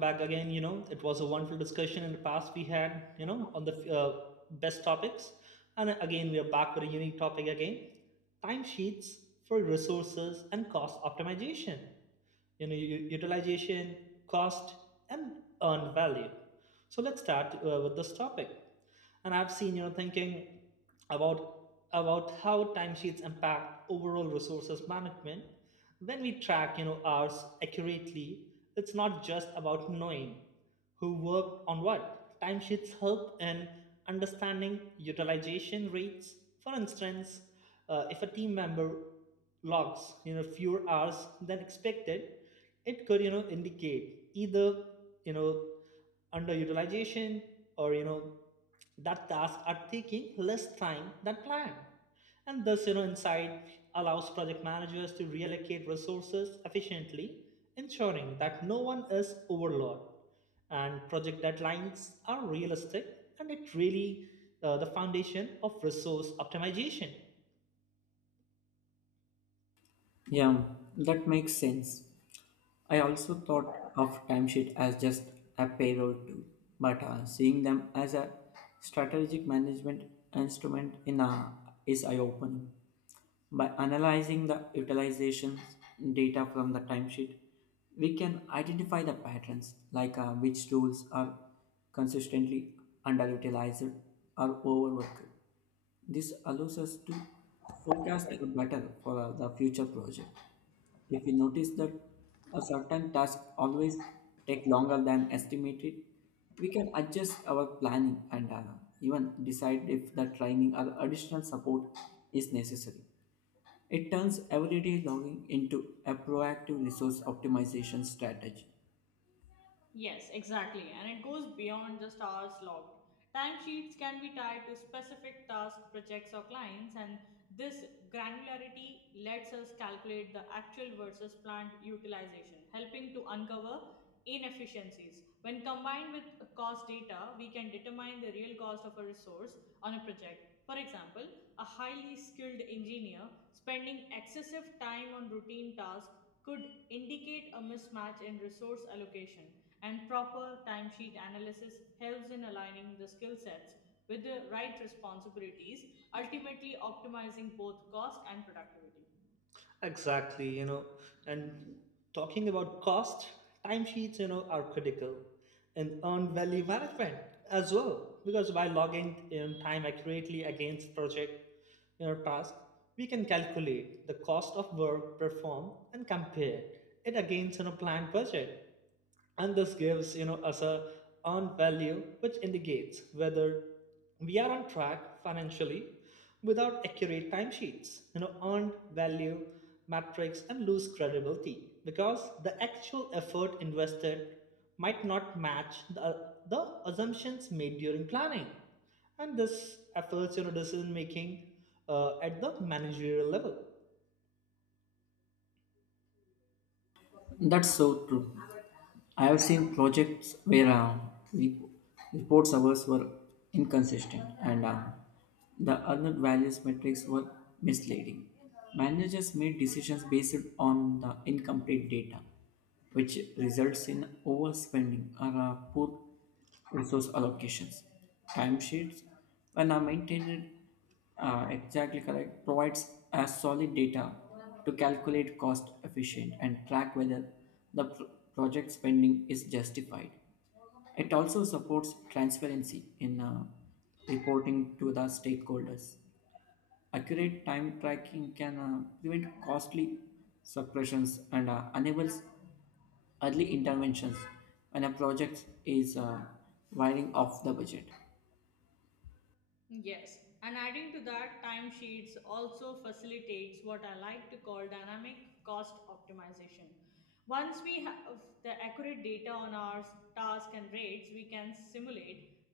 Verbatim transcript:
Back again. You know, it was a wonderful discussion in the past we had, you know, on the uh, best topics. And again, we are back with a unique topic again, timesheets for resources and cost optimization. You know, u- utilization, cost, and earned value. So let's start uh, with this topic. And I've seen, you know, thinking about about how timesheets impact overall resources management. When we track, you know, hours accurately, it's not just about knowing who worked on what. Timesheets help in understanding utilization rates. For instance, uh, if a team member logs, you know, fewer hours than expected, it could, you know, indicate either, you know, underutilization, or, you know, that tasks are taking less time than planned. And thus, you know, insight allows project managers to reallocate resources efficiently, ensuring that no one is overloaded and project deadlines are realistic. And it really uh, the foundation of resource optimization. Yeah, that makes sense. I also thought of timesheet as just a payroll tool, but uh, seeing them as a strategic management instrument in a, is eye-opening. By analyzing the utilization data from the timesheet, we can identify the patterns like uh, which tools are consistently underutilized or overworked. This allows us to forecast better for uh, the future project. If we notice that a certain task always take longer than estimated, we can adjust our planning and uh, even decide if the training or additional support is necessary. It turns everyday logging into a proactive resource optimization strategy. Yes, exactly. And it goes beyond just hours logged. Timesheets can be tied to specific task projects or clients, and this granularity lets us calculate the actual versus planned utilization, helping to uncover inefficiencies. When combined with cost data, we can determine the real cost of a resource on a project. For example, a highly skilled engineer spending excessive time on routine tasks could indicate a mismatch in resource allocation, and proper timesheet analysis helps in aligning the skill sets with the right responsibilities, ultimately optimizing both cost and productivity. Exactly, you know, and talking about cost, timesheets, you know, are critical in earned value management as well. Because by logging in time accurately against project, you know, task, we can calculate the cost of work performed and compare it against, you know, planned budget. And this gives, you know, us a earned value which indicates whether we are on track financially. Without accurate timesheets, you know, earned value metrics and lose credibility because the actual effort invested might not match the, the assumptions made during planning. And this affects, you know, decision making uh, at the managerial level. That's so true. I have seen projects where uh, rep- reports hours were inconsistent and uh, the earned values metrics were misleading. Managers made decisions based on the incomplete data, which results in overspending or uh, poor resource allocations. Timesheets, when are maintained uh, exactly correct, provides a solid data to calculate cost efficient and track whether the pro- project spending is justified. It also supports transparency in uh, reporting to the stakeholders. Accurate time tracking can uh, prevent costly suppressions and uh, enables early interventions when a project is uh, wiring off the budget. Yes, and adding to that, timesheets also facilitates what I like to call dynamic cost optimization. Once we have the accurate data on our task and rates, we can simulate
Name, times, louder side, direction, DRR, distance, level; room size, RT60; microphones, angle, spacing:
voice 1, 0.0-4.2 4.5-7.8 8.4-9.2 9.5-11.8 12.6-14.0 14.3-14.6 15.1-15.3 15.6-16.3 17.0-18.5 19.2-20.4 21.1-21.5 21.9-25.4 26.0-28.4 28.8-30.3 31.0-32.1 32.4-33.7 34.1-36.3 36.7-37.4 37.9-39.0 39.6-42.2 42.9-44.0 44.3-44.8 45.3-45.7 46.3-47.4 47.8-48.3 49.0-51.8 52.5-57.3 57.8-60.0 60.7-63.0 63.4-64.2 64.6-67.2 159.5-161.8 162.1-163.3 163.6-165.2 165.8-167.2 167.4-171.3 172.0-172.5 173.0-176.7 177.0-178.5 179.4-181.0 181.2-183.7 184.2-185.8 186.1-189.4 189.9-191.6 191.8-194.2 194.8-196.2 196.5-198.5 199.2-201.4 201.9-203.6, right 3 dB, 15° right, 8 dB, 1.2 m, -35 dB
voice 2, 70.3-72.0 72.9-75.2 75.6-76.4 76.8-80.1 80.3-81.5 81.9-82.7 83.5-87.3 88.0-91.3 91.9-92.7 93.0-94.0 94.4-95.3 96.1-97.3 97.6-100.5 101.1-101.9 102.5-104.2 104.5-106.0 106.6-112.9 113.7-118.6 207.1-208.9 209.2-211.7 212.0-213.1 213.5-215.0 215.6-222.2 222.9-226.0 226.7-227.8 228.3-228.9 229.6-230.5 231.2-237.3 237.7-238.1 238.4-240.1 240.6-243.5 244.1-245.9 246.9-250.0 250.5-252.2 253.2-254.4 254.7-256.3 256.7-258.0, left 11 dB, 85° left, 15 dB, 0.7 m, -33 dB
voice 3, 97.5-97.9 100.8-101.1 102.4-102.5 104.4-104.5 106.5-106.6 119.9-122.9 123.3-127.2 127.5-133.9 134.3-139.5 139.8-140.4 140.7-143.3 143.7-146.1 146.4-149.5 149.8-153.6 154.1-159.1 244.0-244.1 252.5-252.6 259.7-265.2 265.4-266.7 267.3-272.3, left 7 dB, 35° left, 5 dB, 2.1 m, -44 dB
19.0 x 9.9 x 4.0 m, 0.90 s
hypercardioid pair, 80°, 46 cm